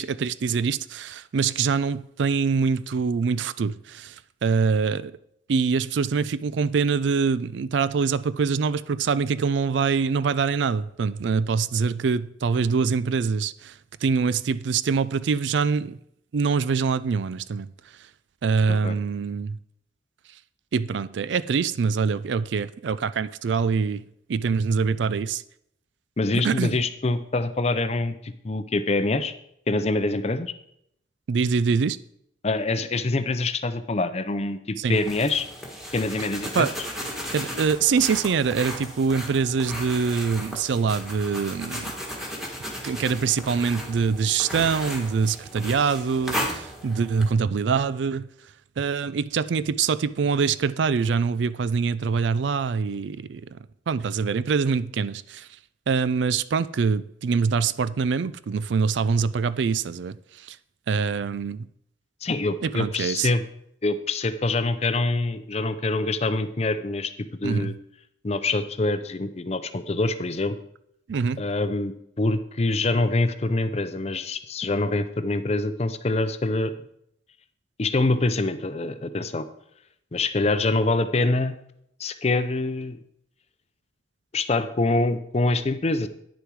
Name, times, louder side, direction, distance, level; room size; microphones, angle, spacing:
voice 1, 0.0-5.1 5.5-13.7 14.0-16.0 16.3-17.7 18.4-19.6 20.7-24.0 24.3-25.4 26.3-26.8 31.3-32.0 34.8-35.0 36.6-36.7 37.3-41.9 42.8-48.3 48.8-53.4 53.9-55.5 55.9-60.6 60.9-61.7 62.6-63.3 67.4-67.8 71.1-71.4, right 5 dB, 75° right, 0.4 m, -24 dB
voice 2, 26.2-29.3 29.7-30.5 32.4-35.5 35.9-36.7 62.2-63.4 63.8-67.1 67.4-67.7 68.2-70.6 71.4-76.7 77.8-79.4 80.1-81.6 82.0-83.0 84.3-86.1, left 2 dB, 35° left, 0.5 m, -25 dB
sound 1, 34.9-47.3, equal, 5° right, 1.6 m, -35 dB
9.7 x 6.8 x 4.7 m
head